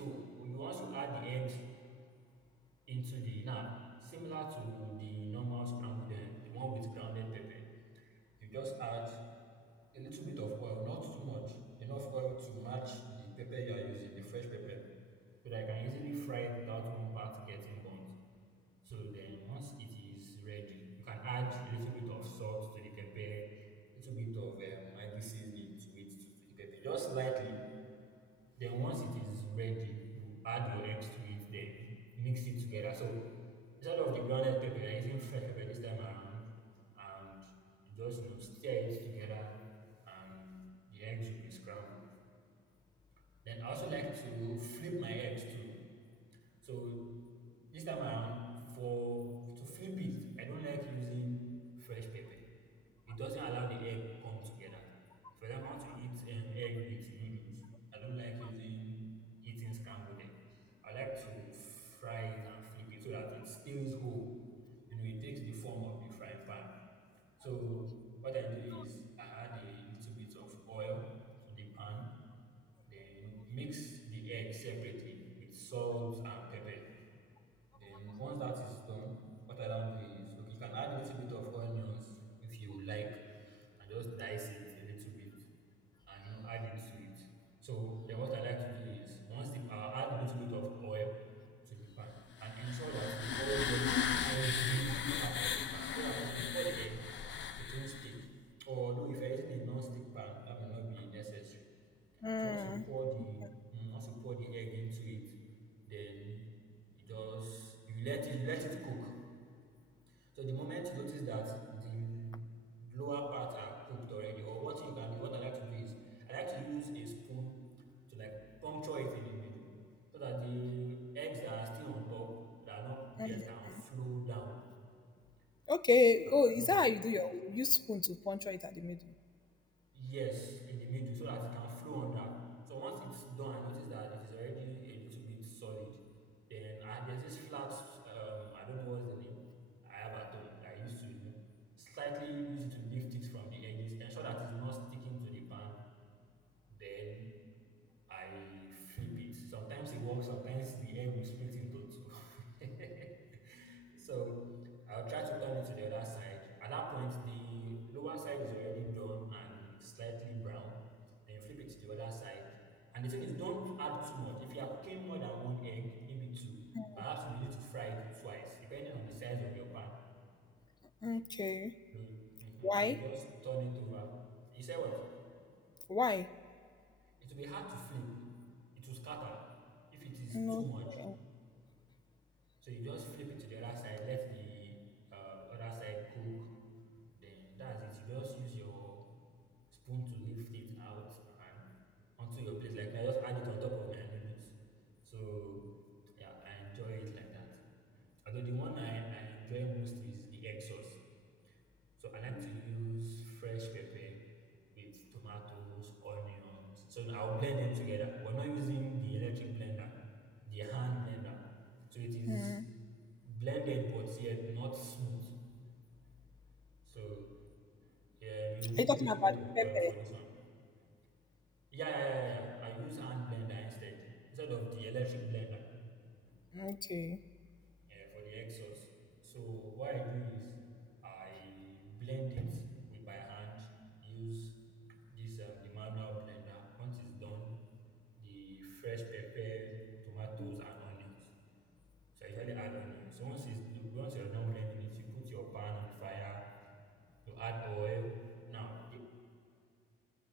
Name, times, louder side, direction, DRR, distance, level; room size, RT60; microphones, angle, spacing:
voice 1, 0.0-1.7 2.9-7.7 8.0-8.1 8.4-9.3 9.9-14.9 15.4-18.2 18.8-23.7 23.9-27.6 28.6-33.3 33.8-36.5 36.9-37.5 37.9-39.6 40.1-42.1 43.4-45.9 46.6-47.2 47.7-52.4 53.1-54.9 55.4-57.6 57.9-59.1 59.4-64.4 64.9-66.8 67.4-68.0 68.2-72.1 72.9-76.9 77.7-79.2 79.5-85.3 86.1-87.3 87.6-91.2 91.7-97.1 97.6-98.3 98.6-101.6 102.4-105.3 105.9-106.5 107.0-109.2 110.2-117.6 118.1-119.7 120.1-124.6 126.6-126.8 129.9-136.0 136.5-139.4 139.8-141.4 141.8-145.8 146.7-147.3 148.1-160.8 161.3-162.5 162.9-166.6 167.0-170.0 171.9-174.2 174.5-175.2 177.2-178.3 178.7-179.5 179.9-181.0 182.6-184.8 185.1-186.5 187.1-189.0 189.8-191.7 192.2-194.5 195.1-195.8 196.2-197.6 198.3-201.0 202.0-204.2 204.8-210.0 210.5-211.4 211.9-212.6 213.3-215.4 216.9-217.3 218.2-220.2 221.7-225.7 226.2-226.3 227.9-228.9 229.2-230.6 231.0-233.7 234.0-234.5 235.1-237.6 238.2-239.8 240.0-241.1 242.2-246.5 247.3-249.0, right 3 dB, 70° right, 1 dB, 3.5 m, -43 dB
sound 1, 92.4-98.2, left 8 dB, 65° left, 1.0 m, -38 dB
voice 2, 102.2-102.8 123.2-123.7 125.7-129.1 166.7-167.0 171.0-171.7 172.6-173.0 175.9-176.3 180.3-181.1 202.3-202.6 212.3-212.7 218.8-219.9 226.5-227.2 240.4-240.6, left 3 dB, 20° left, 15 dB, 0.7 m, -33 dB
29.5 x 15.5 x 8.4 m, 2.3 s
cardioid pair, 90°, 20 cm